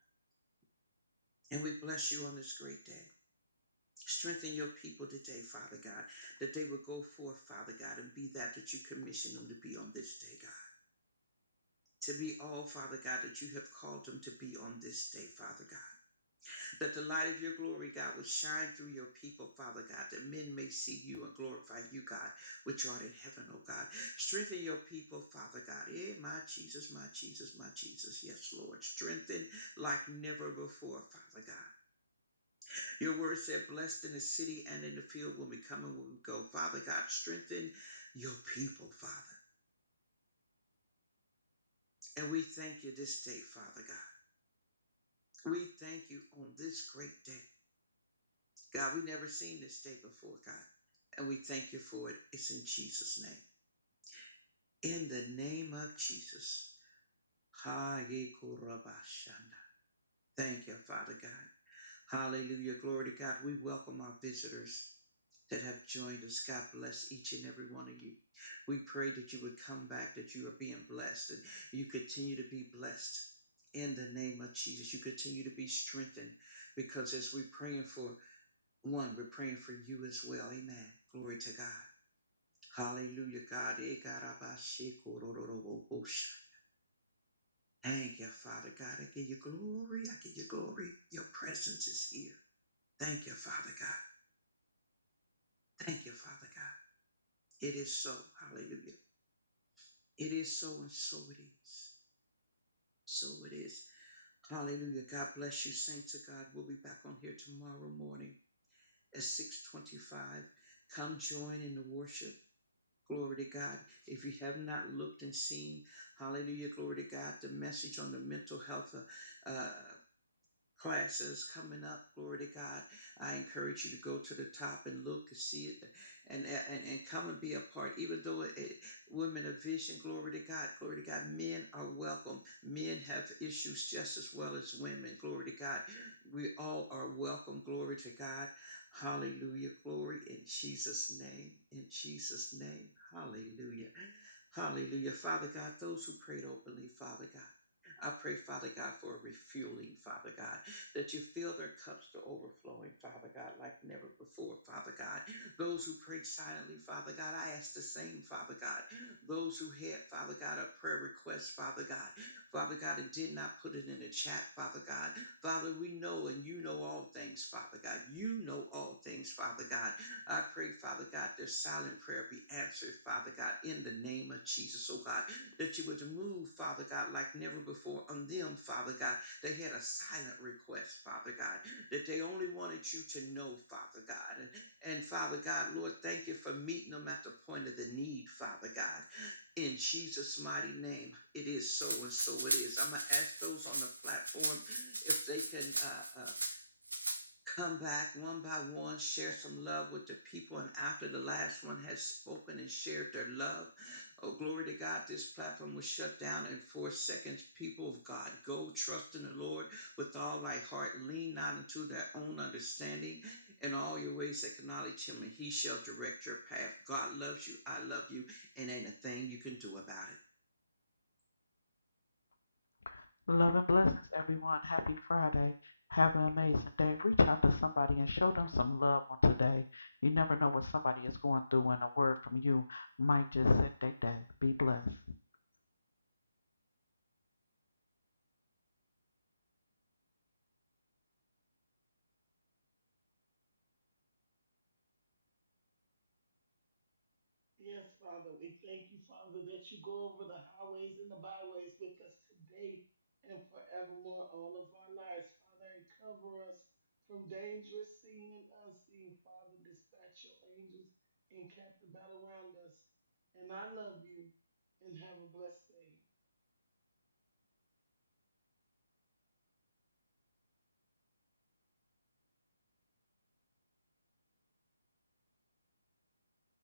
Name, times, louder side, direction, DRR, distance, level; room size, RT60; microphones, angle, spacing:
voice 1, 1.5-3.1 4.1-10.7 12.0-15.9 16.4-31.7 32.7-39.4 42.2-44.1 45.4-47.4 48.7-50.0 50.2-50.6 51.2-53.4 54.1-54.3 54.8-56.6 57.5-59.7 60.4-64.8 65.5-73.2 73.7-78.4 78.8-81.9 82.7-86.4 87.8-92.4 93.0-94.0 95.8-96.8 97.6-99.0 99.8-99.9 100.2-101.9 103.1-108.3 109.1-112.3 113.1-119.9 120.8-147.5 147.8-196.3 197.5-220.2, equal, ahead, -7 dB, 0.5 m, -43 dB
Rattle (instrument), 191.8-196.5 196.9-197.2, right 2 dB, 75° right, 0.4 m, -37 dB
voice 2, 222.9-235.0, left 3 dB, 70° left, 8 dB, 0.3 m, -31 dB
voice 3, 247.6-252.8 253.2-256.5 257.1-260.9 261.3-262.7 263.3-264.3 264.8-266.0, right 4 dB, 35° right, -3 dB, 0.7 m, -49 dB
2.2 x 2.1 x 2.6 m, 0.38 s
figure-of-eight pair, 150°, 0 cm